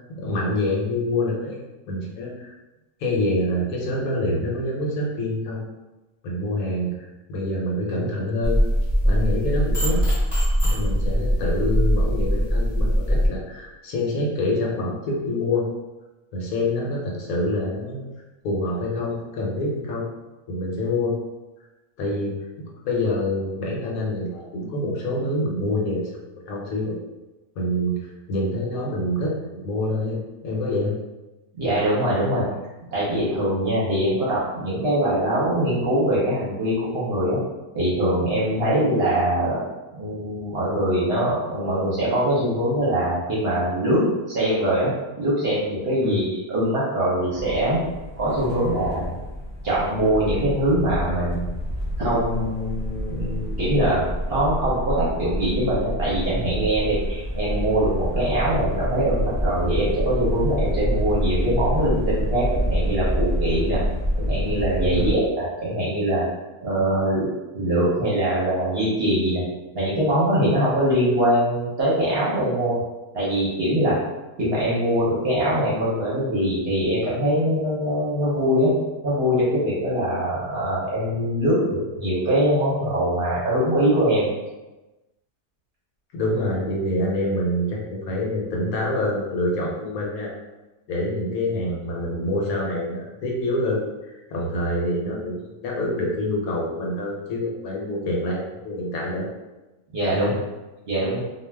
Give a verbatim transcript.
mạnh dạn đi mua được đấy, mình sẽ e dè là cái shop đó liệu nó có giống cái shop kia không. Mình mua hàng bây giờ mình phải cẩn thận hơn, và anh nghĩ cái đó cũng tốt. Mình sẽ tự bảo vệ bản thân của mình bằng cách là xem xét kỹ sản phẩm trước khi mua, rồi xem nó có thật sự là nó phù hợp hay không, cần thiết hay không thì mình sẽ mua. Tại vì bây giờ bản thân anh nhìn lại cũng có một số thứ mình mua về xong mình không sử dụng, mình nhìn thấy nó mình thích thì mình mua thôi. Em em có vậy không? Dạ đúng rồi, đúng rồi. Tại vì thường nha thì em có đọc những cái bài báo nghiên cứu về cái hành vi của con người á, thì thường em thấy là ừm, mọi người nó mọi người sẽ có cái xu hướng đó là khi mà lướt xem rồi á, lướt xem những cái Ừ. gì ưng mắt rồi thì sẽ có xu hướng là chọn mua những cái thứ mà mình không, kiểu như là nó không có tác dụng gì với mình á. Tại vì chẳng hạn như em đi, em mua được một cái áo mà em cảm thấy ưng mắt rồi thì em sẽ có xu hướng là em sẽ mua nhiều cái món linh tinh khác, chẳng hạn như là phụ kiện nè, chẳng hạn như là giày dép nè, chẳng hạn như là ờ, lược hay là dây chuyền gì nè. Mà những cái món đó thì nó không có liên quan tới cái áo của em mua, tại vì kiểu như là khi mà em mua được cái áo mà em ưng rồi thì thì em cảm thấy nó nó nó, nó vui á. Nó vui trong cái việc đó là ờ, em lướt được nhiều cái món đồ mà nó đúng ý của em. Đúng rồi, vậy thì anh em mình chắc cũng phải tỉnh táo hơn, lựa chọn thông minh ha, để những cái hàng mà mình mua sau này nó thiết yếu hơn, đồng thời thì nó cũng đáp ứng được cái nhu cầu của mình hơn, chứ không phải mua tràn lan như hiện tại nữa Dạ đúng. nha. Dạ đúng.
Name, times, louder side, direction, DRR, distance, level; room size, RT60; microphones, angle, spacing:
voice 1, 0.0-1.6 1.9-2.5 3.0-5.6 6.2-6.9 7.3-8.6 9.0-10.0 10.6-15.7 16.3-18.0 18.4-20.1 20.5-21.1 22.0-22.4 22.8-26.1 26.5-27.0 27.6-28.0 28.3-30.2 30.4-30.9 46.0-46.3 64.9-65.2 86.1-90.3 90.9-99.3 100.1-100.3, left 1 dB, 75° left, -2 dB, 1.1 m, -26 dB
sound 1, 8.4-13.3, equal, 25° left, 0.7 m, -21 dB
voice 2, 31.5-32.4 32.9-37.4 37.7-39.6 39.9-44.9 45.2-47.8 48.2-49.2 49.6-51.5 52.0-63.8 64.1-66.2 66.6-67.3 67.5-69.4 69.7-72.8 73.1-74.0 74.4-78.7 79.0-84.3 99.9-100.3 100.9-101.2, right 1 dB, 50° right, -7 dB, 0.8 m, -22 dB
sound 2, 47.3-65.1, equal, 5° right, 1.1 m, -27 dB
2.4 x 2.3 x 3.2 m, 1.1 s
omnidirectional pair, 1.6 m